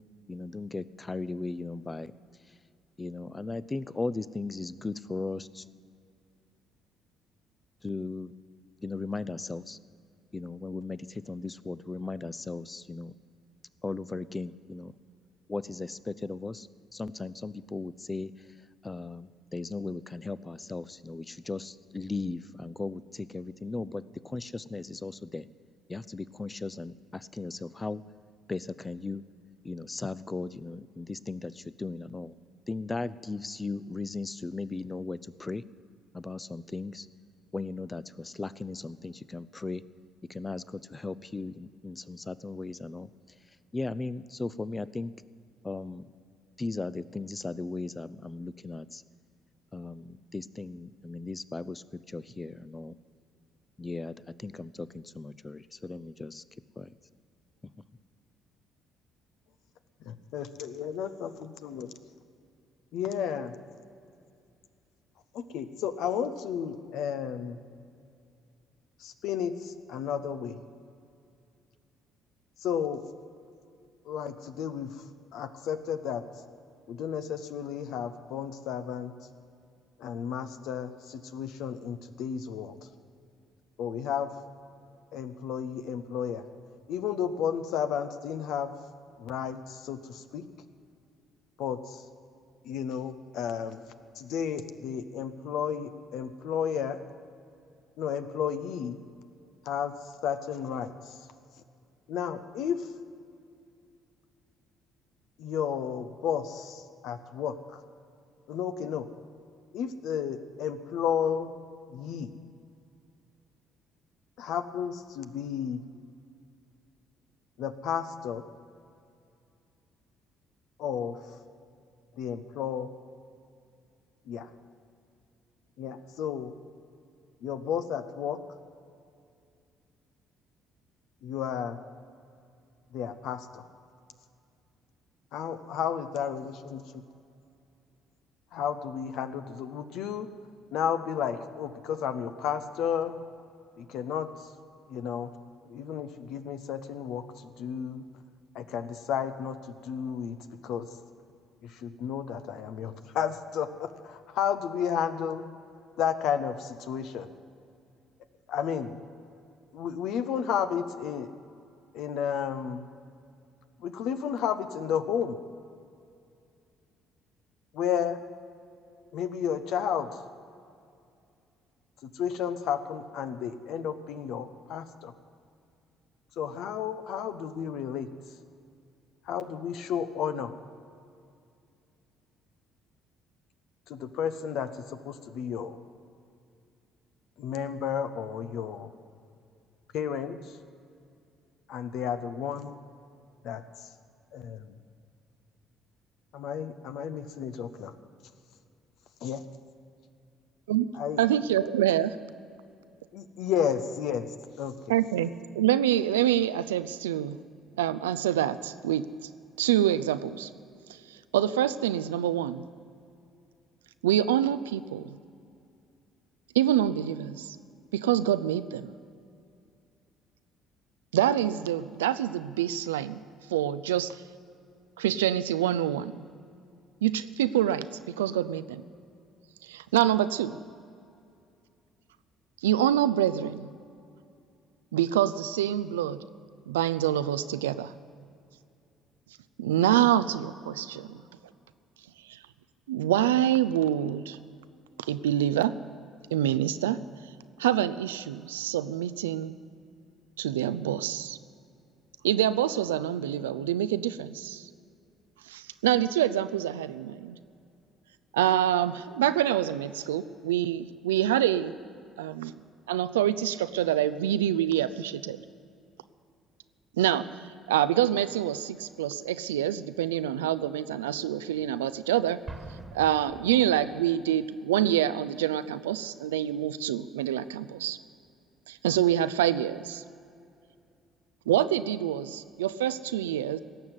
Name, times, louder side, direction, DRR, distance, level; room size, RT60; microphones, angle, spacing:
voice 1, 0.3-2.6 3.0-5.7 7.8-8.3 8.8-9.8 10.3-13.2 13.8-15.0 15.5-25.5 25.9-28.0 28.5-29.2 29.6-32.3 32.7-35.7 36.1-37.1 37.5-39.8 40.3-45.1 45.6-46.1 46.6-49.0 49.7-53.0 53.8-56.4 56.8-56.9 57.8-57.9, left 3 dB, 25° left, 17 dB, 0.5 m, -37 dB
voice 2, 60.0-61.9 62.9-63.5 65.3-67.6 69.0-70.6 72.6-73.0 74.1-74.9 75.3-76.2 76.9-79.1 80.0-82.7 83.8-84.3 85.1-86.4 86.9-88.7 89.2-90.4 91.6-92.0 92.6-93.8 94.2-97.0 98.0-99.0 99.7-99.9 100.2-100.9 102.1-102.8 105.4-107.5 108.5-109.0 109.7-111.5 111.9-112.3 114.4-115.8 117.6-118.4 120.8-121.2 122.2-122.9 124.3-124.5 125.8-126.5 127.4-128.4 131.2-131.8 132.9-133.6 135.3-137.0 138.5-140.3 140.7-143.1 143.8-144.3 144.9-145.3 145.7-147.2 147.6-148.0 148.5-149.6 149.8-150.4 150.6-150.9 151.6-155.4 156.0-157.3 158.5-159.0 159.7-161.3 161.9-162.8 163.8-165.4 167.7-168.2 169.1-170.1 172.0-175.1 176.4-178.1 179.3-180.5 183.9-184.7 185.1-185.8 187.4-188.9 189.9-190.4 191.7-192.7 193.4-193.6 194.3-194.7 196.3-197.9 199.2-199.4 201.0-201.2 203.1-204.3 204.6-204.7, left 8 dB, 65° left, 11 dB, 0.8 m, -32 dB
voice 3, 201.2-202.2 204.9-205.3 205.6-207.4 207.8-209.1 209.6-210.5 211.3-212.6 214.0-215.2 216.5-217.6 217.9-218.9 221.1-223.2 223.5-224.2 225.0-226.2 227.0-228.8 229.6-230.6 232.6-233.7 234.9-236.2 236.7-237.9 239.6-241.2 242.3-242.4 242.9-244.4 245.0-245.7 246.3-247.0 247.6-249.6 250.4-251.4 252.2-254.7 255.5-257.4 258.3-261.7 262.2-262.5 262.9-265.4 267.0-267.3 267.7-272.4 272.9-278.0 278.7-280.0 281.5-283.6, right 12 dB, 80° right, 14 dB, 0.3 m, -26 dB
Explosion, 272.5-274.2, right 2 dB, 20° right, 1.5 m, -44 dB
18.0 x 7.2 x 9.5 m, 2.5 s
figure-of-eight pair, 50°, 0 cm